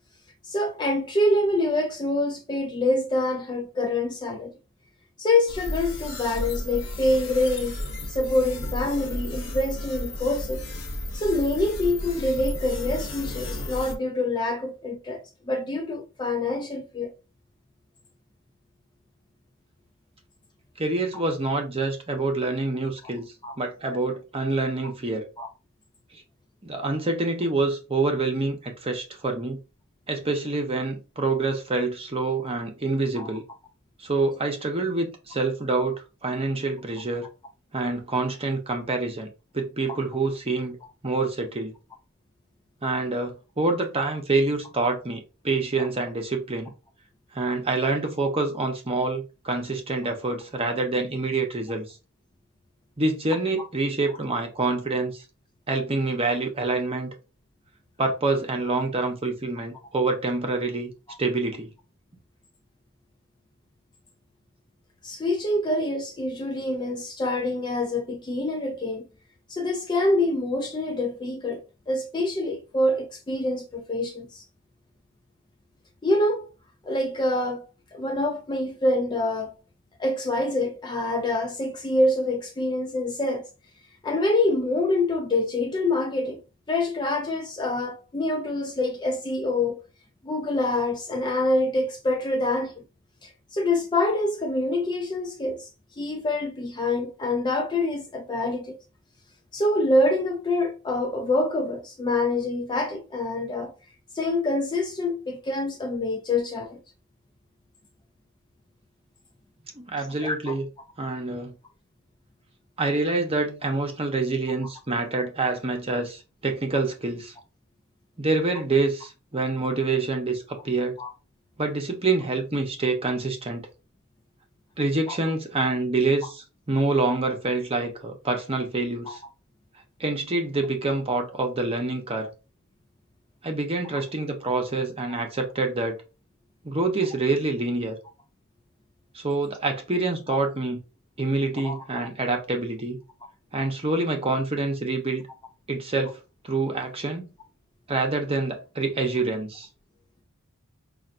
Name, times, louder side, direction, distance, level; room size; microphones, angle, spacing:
voice 1, 0.4-4.5 5.2-7.8 8.1-10.6 11.1-17.1 23.4-23.5 25.4-25.5 33.2-33.3 65.0-69.1 69.5-74.4 76.0-76.5 76.8-77.6 77.9-79.5 80.0-83.5 84.0-86.4 86.7-89.8 90.2-92.8 93.2-95.7 96.0-98.8 99.5-103.7 104.1-106.8 110.2-110.5 121.0-121.1 125.1-125.2 129.1-129.2 141.6-142.1, left 2 dB, 20° left, 0.4 m, -26 dB
sound 1, 5.5-14.0, left 1 dB, 55° left, 1.0 m, -33 dB
voice 2, 20.8-25.3 26.1-26.2 26.6-29.6 30.1-33.4 34.0-37.3 37.7-39.3 39.5-40.8 41.0-41.7 42.8-46.7 47.3-52.0 53.0-55.2 55.7-57.1 58.0-60.9 61.2-61.7 109.8-110.7 111.0-111.5 112.8-117.3 118.2-121.0 121.6-123.7 124.8-129.2 130.0-132.3 133.4-136.0 136.6-138.0 139.1-140.8 141.2-143.0 143.5-145.2 145.7-147.3 147.9-149.7, right 3 dB, 25° right, 0.8 m, -26 dB
5.6 x 2.5 x 2.5 m
head